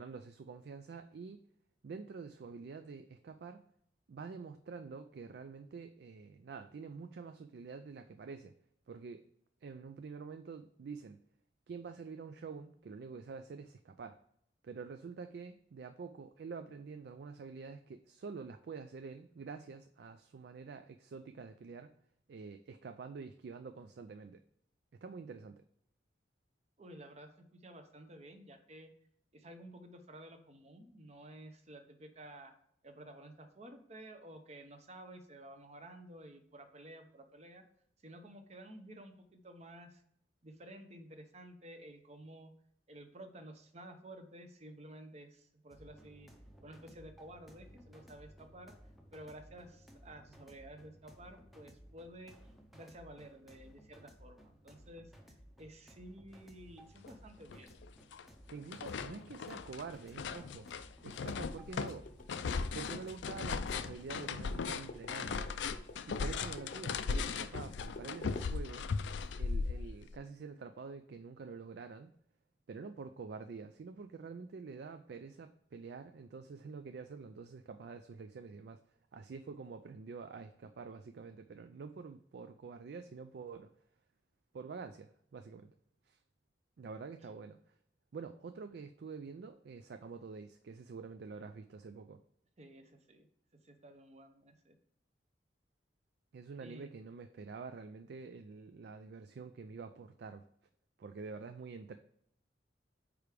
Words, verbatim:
ganándose su confianza y dentro de su habilidad de escapar va demostrando que realmente eh, nada, tiene mucha más utilidad de la que parece, porque en un primer momento dicen, ¿quién va a servir a un shogun que lo único que sabe hacer es escapar? Pero resulta que de a poco él va aprendiendo algunas habilidades que solo las puede hacer él gracias a su manera exótica de pelear, eh, escapando y esquivando constantemente. Está muy interesante. Uy, la verdad se escucha bastante bien, ya que es algo un poquito fuera de lo común, no es la típica el protagonista fuerte o que no sabe y se va mejorando y pura pelea, pura pelea, sino como que dan un giro un poquito más diferente, interesante, en cómo el prota no es nada fuerte, simplemente es, por decirlo así, una especie de cobarde que solo sabe escapar, pero gracias a sus habilidades de escapar, pues puede darse a valer de, de cierta forma. Entonces, es sí, sí bastante bien. Incluso no es que sea cobarde, es ojo. ¿Por qué digo? Porque no le gusta la habilidad de tener que entrenando. Y por eso no lo pudo, porque escapaba. Para él es un juego, el, el casi ser atrapado de que nunca lo lograran, pero no por cobardía, sino porque realmente le daba pereza pelear, entonces él no quería hacerlo, entonces escapaba de sus lecciones y demás. Así fue como aprendió a escapar básicamente, pero no por, por cobardía, sino por, por vagancia, básicamente. La verdad que está bueno. Bueno, otro que estuve viendo es Sakamoto Days, que ese seguramente lo habrás visto hace poco. Sí, ese sí, ese sí está bien bueno, ese. Es un anime sí. que no me esperaba realmente el, la diversión que me iba a aportar, porque de verdad es muy entre...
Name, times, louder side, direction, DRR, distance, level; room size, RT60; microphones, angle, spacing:
voice 1, 0.0-1.4 1.8-3.6 4.1-8.5 8.9-9.3 9.6-11.2 11.7-14.2 14.6-21.9 22.3-24.4 25.0-25.6 58.5-60.7 61.0-62.1 62.7-65.5 66.1-68.9 69.3-72.1 72.7-78.8 79.1-83.7 84.5-85.7 86.0-86.2 86.8-87.7 88.1-92.2 96.3-100.4 101.0-102.0, right 5 dB, 60° right, 8 dB, 0.4 m, -47 dB
voice 2, 26.8-28.9 29.3-32.5 32.8-37.6 38.0-40.0 40.4-42.5 42.9-46.3 46.6-48.7 49.1-52.3 52.7-57.8 92.6-93.3 93.6-94.8 96.6-96.9, right 1 dB, 35° right, 6 dB, 0.8 m, -53 dB
sound 1, 45.7-64.3, equal, ahead, 0.7 m, -58 dB
sound 2, 57.0-57.1 57.5-58.2 58.5-70.2, left 5 dB, 75° left, 0.4 m, -38 dB
sound 3, 62.0-68.5, left 2 dB, 45° left, 0.7 m, -50 dB
4.9 x 4.7 x 5.0 m, 0.68 s
head